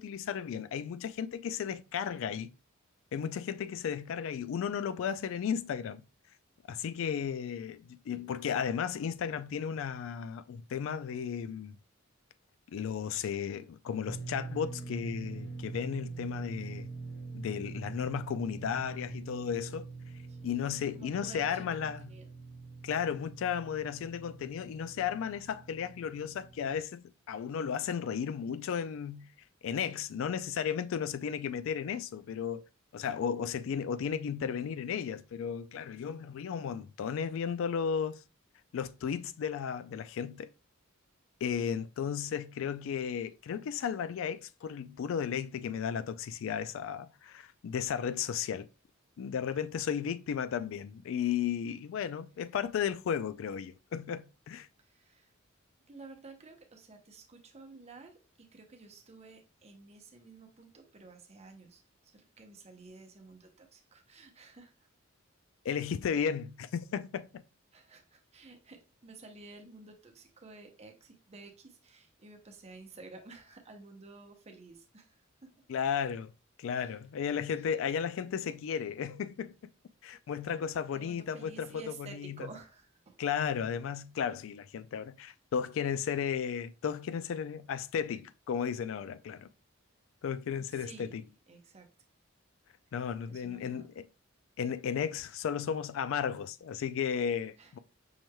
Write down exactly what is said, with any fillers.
utilizar bien. Hay mucha gente que se descarga ahí. Hay mucha gente que se descarga ahí. Uno no lo puede hacer en Instagram. Así que, porque además Instagram tiene una, un tema de los, eh, como los chatbots que, que ven el tema de, de las normas comunitarias y todo eso. Y no se, y no se arman las... Claro, mucha moderación de contenido y no se arman esas peleas gloriosas que a veces a uno lo hacen reír mucho en, en X. No necesariamente uno se tiene que meter en eso, pero, o sea, o, o se tiene, o tiene que intervenir en ellas. Pero claro, yo me río montones viendo los, los tweets de la, de la gente. Eh, entonces creo que, creo que salvaría X por el puro deleite que me da la toxicidad de esa, de esa red social. De repente soy víctima también. Y, y bueno, es parte del juego, creo yo. La verdad creo que, o sea, te escucho hablar y creo que yo estuve en ese mismo punto, pero hace años. Solo que me salí de ese mundo tóxico. Elegiste bien. Me salí del mundo tóxico de X, de X y me pasé a Instagram, al mundo feliz. Claro. Claro, allá la gente, allá la gente se quiere. Muestra cosas bonitas, muestra fotos bonitas. Claro, además, claro, sí, la gente ahora, todos quieren ser, eh, todos quieren ser eh, aesthetic, como dicen ahora, claro. Todos quieren ser sí, aesthetic. Exacto. No, no en, en, en, en X solo somos amargos, así que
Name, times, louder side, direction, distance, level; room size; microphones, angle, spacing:
voice 1, 0.0-2.5 3.1-6.0 6.7-11.8 12.7-16.9 17.3-19.9 20.4-22.0 22.8-29.3 29.6-32.6 32.9-38.2 38.7-40.5 41.4-48.7 49.2-54.7 65.6-67.4 75.7-76.3 76.6-79.7 80.0-81.7 82.0-82.5 83.2-89.5 90.2-91.2 92.9-94.1 94.6-97.8, left 7 dB, 65° left, 0.3 m, -34 dB
sound 1, 14.0-26.8, right 4 dB, 85° left, 1.3 m, -44 dB
voice 2, 20.3-20.6 20.9-22.3 54.8-55.3 55.9-64.9 67.7-75.5 76.7-77.0 78.5-78.6 80.4-80.6 80.9-83.2 90.6-91.9 93.3-93.9 97.6-97.7, right 3 dB, 30° right, 0.7 m, -52 dB
5.5 x 3.1 x 2.2 m
head